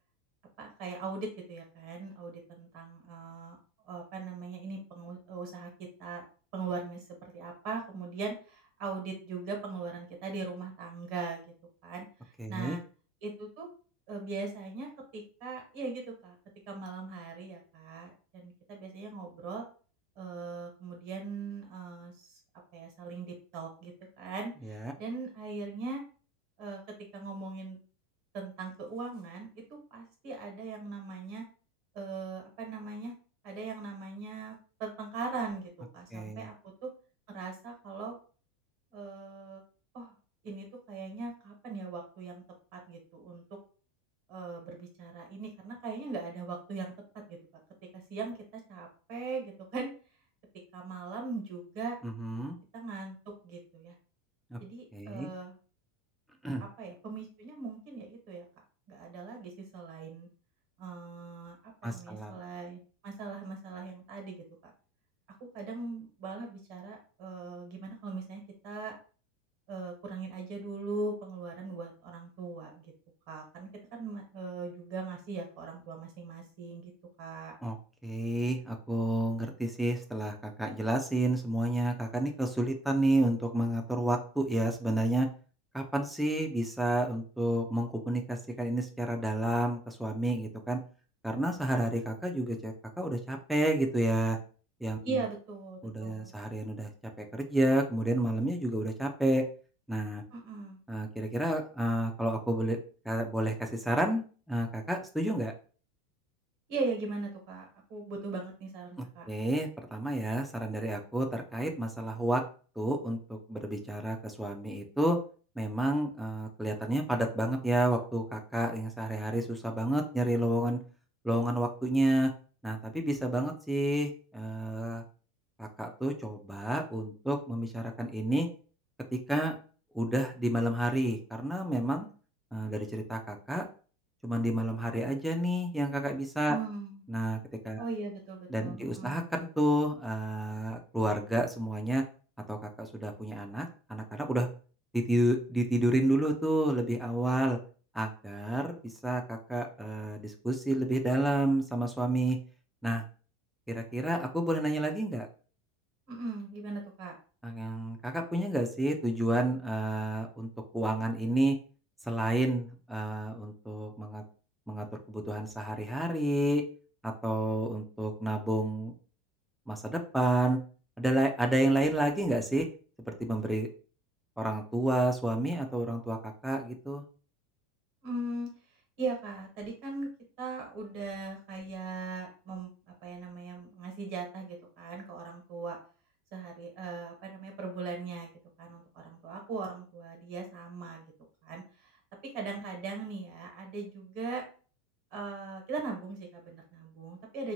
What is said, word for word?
Apa, kayak audit gitu ya kan, audit tentang, eee, apa namanya ini, pengu usaha kita pengeluarannya seperti apa, kemudian audit juga pengeluaran kita di rumah tangga gitu kan. Nah, Oke. itu tuh, eee, biasanya ketika ya gitu Kak, ketika malam hari ya Kak, dan kita biasanya ngobrol, eee, kemudian, eee, s apa ya, saling deep talk gitu kan, Iya. dan akhirnya, eee, ketika ngomongin tentang keuangan, itu pasti ada yang namanya, eee, apa namanya, ada yang namanya pertengkaran gitu Kak, sampai Oke. aku tuh ngerasa kalau, eee, "Oh, ini tuh kayaknya kapan ya waktu yang tepat gitu untuk, eee, berbicara ini?" Karena kayaknya nggak ada waktu yang tepat gitu Kak, ketika siang kita capek gitu kan, ketika malam juga Mhm. kita ngantuk gitu ya. Jadi, Oke. eee, apa ya, pemicunya mungkin ya itu ya Kak, nggak ada lagi sih selain, eee, apa namanya, Masalah. selain masalah-masalah yang tadi gitu Kak. Aku kadang malah bicara, eee, gimana kalau misalnya kita, eee, kurangin aja dulu pengeluaran buat orang tua gitu Kak, kan kita kan me eee, juga ngasih ya ke orang tua masing-masing gitu Kak. Oke, aku ngerti sih setelah Kakak jelasin semuanya, Kakak nih kesulitan nih untuk mengatur waktu ya sebenarnya. Kapan sih bisa untuk mengkomunikasikan ini secara dalam ke suami gitu kan. Karena sehari-hari Kakak juga ca Kakak udah capek gitu ya, yang Iya, betul udah betul. seharian udah capek kerja, kemudian malamnya juga udah capek. Nah, Mhm. eee, kira-kira, eee, kalau aku boleh eee, boleh kasih saran, eee, Kakak setuju nggak? Iya iya, gimana tuh Kak? Aku butuh banget nih saran Kakak. Oke, pertama ya, saran dari aku terkait masalah waktu untuk berbicara ke suami itu memang, eee, kelihatannya padat banget ya waktu Kakak yang sehari-hari susah banget nyari lowongan lowongan waktunya. Nah, tapi bisa banget sih, eee, Kakak tuh coba untuk membicarakan ini ketika udah di malam hari. Karena memang, eee, dari cerita Kakak, cuman di malam hari aja nih yang Kakak bisa. Mmm. Nah, ketika Oh iya, betul betul, dan mhm. diusahakan tuh, eee, keluarga semuanya atau Kakak sudah punya anak, anak-anak udah ditidu ditidurin dulu tuh lebih awal, agar bisa Kakak, eee, diskusi lebih dalam sama suami. Nah, kira-kira aku boleh nanya lagi nggak? Mhm, gimana tuh Kak? Eee, yang Kakak punya nggak sih tujuan, eee, untuk keuangan ini selain, eee, untuk mengat mengatur kebutuhan sehari-hari atau untuk nabung masa depan, ada la ada yang lain lagi nggak sih? Seperti memberi orang tua suami atau orang tua Kakak gitu? Mmm, iya Kak, tadi kan kita udah kayak mem apa ya namanya, ngasih jatah gitu kan ke orang tua sehari eee, apa namanya, per bulannya gitu kan untuk orang tua aku, orang tua dia sama gitu kan. Tapi kadang-kadang nih ya, ada juga, eee, kita nabung sih Kak, bener nabung, tapi ada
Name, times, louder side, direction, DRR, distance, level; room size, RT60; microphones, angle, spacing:
voice 1, 0.6-3.6 3.8-6.2 6.5-7.0 7.3-11.5 11.8-12.1 12.5-12.8 13.2-13.7 14.1-16.3 16.7-19.6 20.2-22.4 22.7-26.0 26.6-26.8 27.1-27.8 28.3-29.5 29.9-31.4 31.9-33.1 33.4-36.5 36.8-36.9 37.3-38.1 38.9-39.6 39.9-40.1 40.4-42.4 42.7-43.4 44.3-46.9 47.3-47.4 47.9-49.9 50.7-52.0 52.7-53.1 53.4-53.9 54.6-55.5 56.6-58.4 58.9-60.3 60.8-61.6 61.8-64.4 65.4-68.9 69.7-72.9 73.3-76.9 77.2-77.5 95.0-96.3 100.3-100.8 106.7-109.3 136.5-137.0 137.8-139.2 156.1-157.2 178.0-178.5 179.0-180.1 180.4-185.8 186.3-188.3 188.6-191.0 191.4-191.9 192.3-194.4 195.1-197.5, right 4 dB, 60° right, 2 dB, 1.3 m, -40 dB
voice 2, 12.4-12.8 24.6-24.9 36.1-36.5 52.0-52.6 54.5-54.6 54.9-55.3 56.4-56.6 61.8-62.4 77.6-77.8 78.0-85.3 85.7-90.8 91.2-94.4 94.8-95.2 95.8-96.9 97.2-99.4 99.9-100.2 100.9-102.8 103.1-104.2 104.5-105.5 109.3-112.4 112.8-115.2 115.6-120.8 121.2-122.3 122.6-125.0 125.6-128.5 129.1-129.6 129.9-132.1 132.5-133.7 134.2-136.6 137.1-137.4 137.6-137.8 138.5-142.0 142.5-144.5 144.9-147.6 147.9-152.4 152.8-153.0 153.7-155.3 157.4-160.5 160.7-161.6 162.1-164.2 164.7-166.6 167.0-168.9 169.7-170.6 171.0-172.7 173.1-173.7 174.4-177.0, right 1 dB, ahead, 2 dB, 0.4 m, -30 dB
2.6 x 2.1 x 3.0 m, 0.39 s
supercardioid pair, 120°, 0 cm